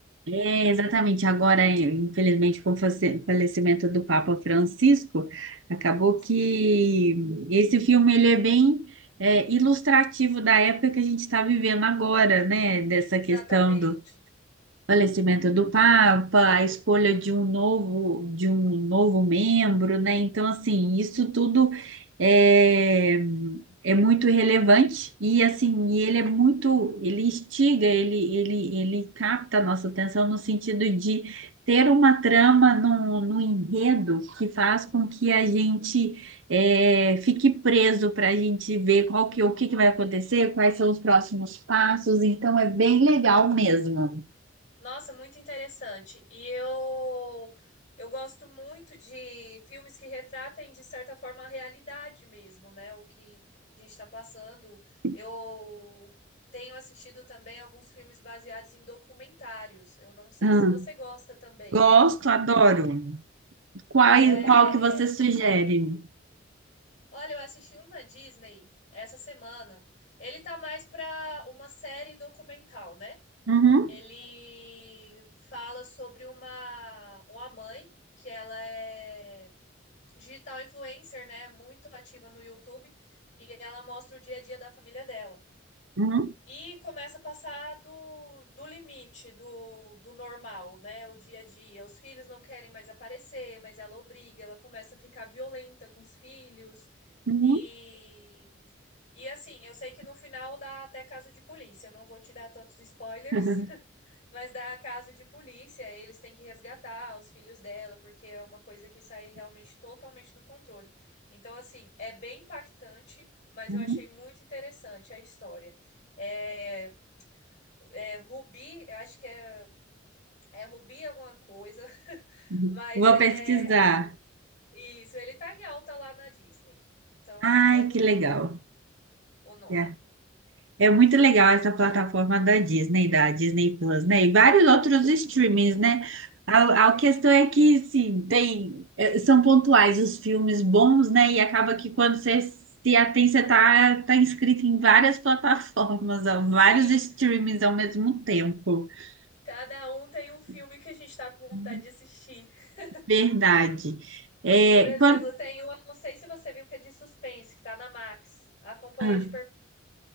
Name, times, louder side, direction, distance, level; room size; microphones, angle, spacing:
voice 1, 0.3-8.9 9.2-13.9 14.9-44.2 55.0-55.2 60.4-60.9 61.7-63.2 63.9-66.0 73.5-73.9 86.0-86.3 97.3-97.6 103.3-103.7 113.7-114.0 122.5-124.0 127.4-128.6 129.7-129.9 130.8-142.5 142.8-149.1 151.5-151.8 153.1-155.2 159.0-159.2, right 4 dB, 85° right, 0.9 m, -22 dB
voice 2, 13.2-14.1 44.8-47.5 48.0-53.4 53.7-54.8 55.1-56.1 56.5-61.8 64.2-65.1 67.1-69.8 70.2-73.2 73.9-77.9 78.2-79.5 80.1-82.9 83.4-85.4 86.5-96.9 97.4-98.5 99.1-103.8 104.0-110.9 111.3-113.2 113.5-115.7 116.2-117.0 117.9-119.7 120.5-123.7 124.7-126.8 127.2-128.0 129.4-129.9 136.9-137.1 146.4-147.0 149.4-153.1 154.8-158.2 158.6-159.4, left 1 dB, 40° left, 6.5 m, -42 dB
14.5 x 5.1 x 3.5 m
head